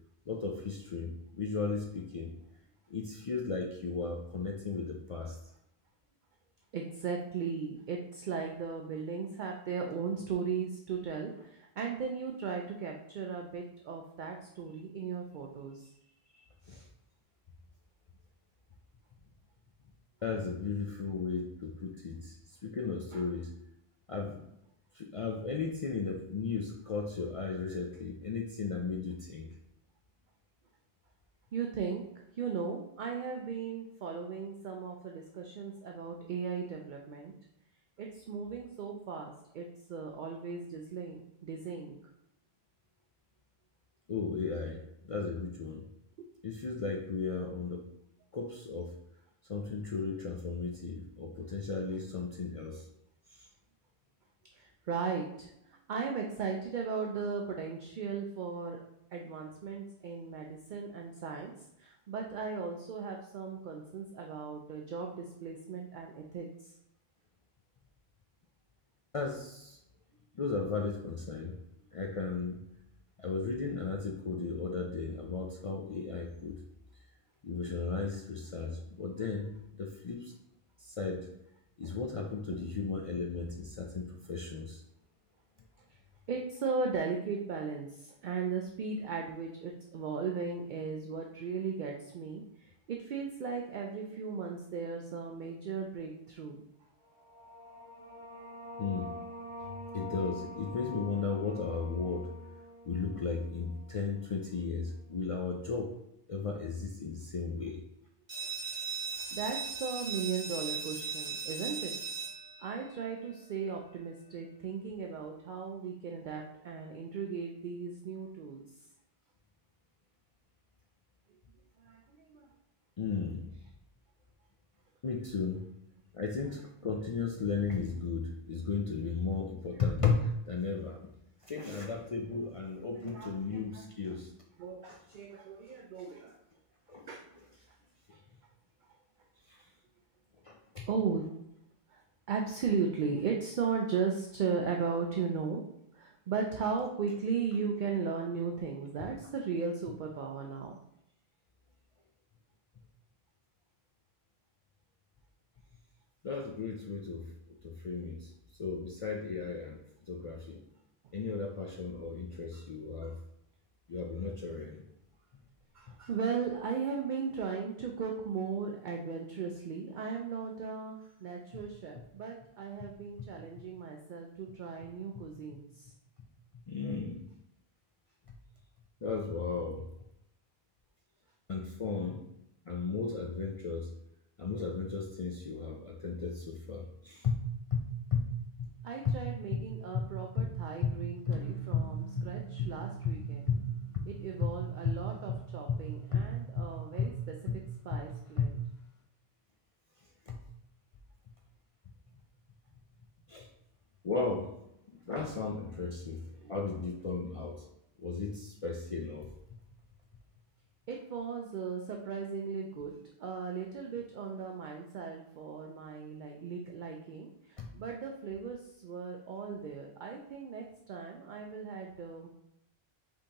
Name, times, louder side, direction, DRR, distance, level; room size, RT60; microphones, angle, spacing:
voice 1, 0.3-2.3 2.9-5.4 16.7-16.8 20.2-23.5 24.1-24.4 24.9-29.5 44.1-45.9 46.4-47.9 48.3-48.9 49.5-52.9 53.3-53.5 69.1-69.8 70.4-71.6 71.9-72.6 73.2-76.6 77.4-80.3 80.8-81.3 81.8-84.8 98.8-99.1 99.9-102.3 102.9-105.9 106.3-107.8 123.0-123.4 125.0-125.7 126.1-131.0 131.4-134.3 134.9-135.0 136.9-137.1 138.1-138.2 139.5-139.7 140.4-140.8 156.2-157.3 157.6-158.3 158.6-159.8 160.1-160.6 161.1-163.2 163.9-164.8 165.9-166.0 173.2-173.3 173.6-173.7 175.1-175.2 176.5-177.3 178.3-178.4 179.0-179.9 181.5-182.3 182.7-183.9 184.4-187.4 187.7-188.3 188.6-188.7 189.0-189.2 189.5-189.6 189.9-190.1 190.4-190.5 190.8-191.0 191.3-191.4 191.7-191.9 192.2-192.3 192.6-192.8 193.0-193.7 194.0-194.1 194.4-194.6 194.8-195.0 195.3-195.4 195.7-195.9 196.1-197.2 197.5-197.6 197.9-198.1 198.4-198.6 200.3-200.4 203.3-203.5 204.0-204.6 204.9-207.7 208.0-209.3 217.6-217.7, left 5 dB, 55° left, 1 dB, 0.3 m, -35 dB
voice 2, 6.7-15.9 16.6-16.9 23.1-23.2 31.5-32.0 32.3-37.3 38.0-42.0 46.2-46.3 54.5-55.5 55.9-58.8 59.1-61.5 61.8-66.7 86.3-96.6 109.3-111.9 112.6-118.6 121.8-122.0 122.3-122.5 131.7-131.9 133.0-133.8 134.6-136.4 137.1-137.2 137.5-137.7 140.9-141.3 141.9-142.0 142.3-145.6 145.9-150.7 162.5-162.6 163.0-163.1 165.7-175.9 188.8-193.4 194.1-197.1 197.9-198.5 206.4-206.6 210.9-212.9 213.2-222.3, right 5 dB, 55° right, 1 dB, 0.6 m, -37 dB
sound 1, 97.1-104.4, left 1 dB, 75° right, 1.1 m, -46 dB
sound 2, 108.3-113.7, right 5 dB, 40° right, 2.0 m, -39 dB
sound 3, 191.3-198.2, right 7 dB, 85° left, 0.9 m, -45 dB
5.2 x 3.5 x 2.9 m, 0.80 s
omnidirectional pair, 1.1 m